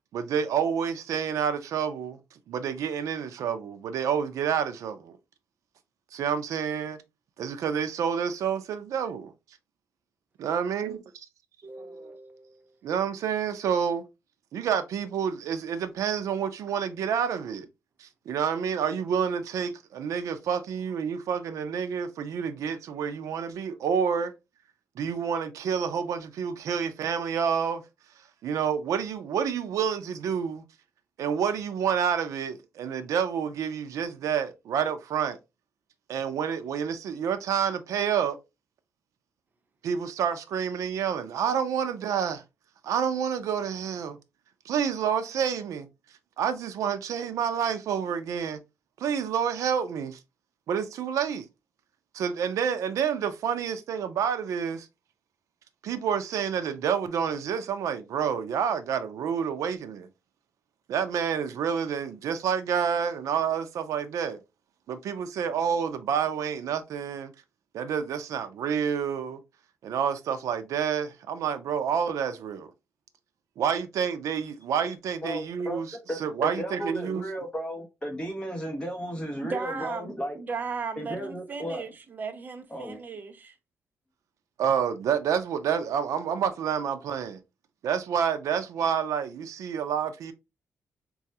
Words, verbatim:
but they always staying out of trouble, but they getting into trouble, but they always get out of trouble. See what I'm saying? It's because they sold their souls to the devil. You know what I mean? You know what I'm saying? So you got people, it's, it depends on what you want to get out of it. You know what I mean? Are you willing to take a nigga fucking you and you fucking a nigga for you to get to where you want to be? Or do you want to kill a whole bunch of people, kill your family off? You know, what are you what are you willing to do and what do you want out of it? And the devil will give you just that right up front. And when it when it's your time to pay up, people start screaming and yelling, I don't want to die. I don't want to go to hell. Please, Lord, save me. I just want to change my life over again. Please, Lord, help me. But it's too late. So and then and then the funniest thing about it is people are saying that the devil don't exist. I'm like, bro, y'all got a rude awakening. That man is realer than just like God and all that other stuff like that. But people say, oh, the Bible ain't nothing. That does, that's not real and all that stuff like that. I'm like, bro, all of that's real. Why you think they? Why you think bro, they use? Bro, the, why the you think they use? Real, bro. The demons and devils is real, Dom, bro. Like, Dom, let him finish. What? Let him finish. Uh, that that's what that I'm I'm about to land my plane. That's why that's why like you see a lot of people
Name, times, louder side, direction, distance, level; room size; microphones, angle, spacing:
voice 1, 0.1-2.2 2.5-5.1 6.1-7.0 7.4-9.3 10.4-11.0 12.8-14.0 14.5-17.7 18.0-24.3 25.0-27.8 28.4-30.6 31.2-35.4 36.1-38.4 39.8-42.4 42.8-44.2 44.7-45.9 46.4-48.6 49.0-50.2 50.7-51.5 52.1-54.9 55.8-60.1 60.9-64.4 64.9-67.3 67.7-69.4 69.8-72.7 73.6-77.3 84.6-87.4 87.8-90.3, right 7 dB, 90° right, 0.4 m, -28 dB
voice 2, 11.6-12.8 79.4-83.6, right 4 dB, 35° right, 0.5 m, -37 dB
voice 3, 75.2-75.8 76.1-80.4 81.0-81.8 82.7-83.0, equal, 20° left, 1.1 m, -34 dB
3.9 x 2.3 x 2.7 m
wide cardioid pair, 145°, 5 cm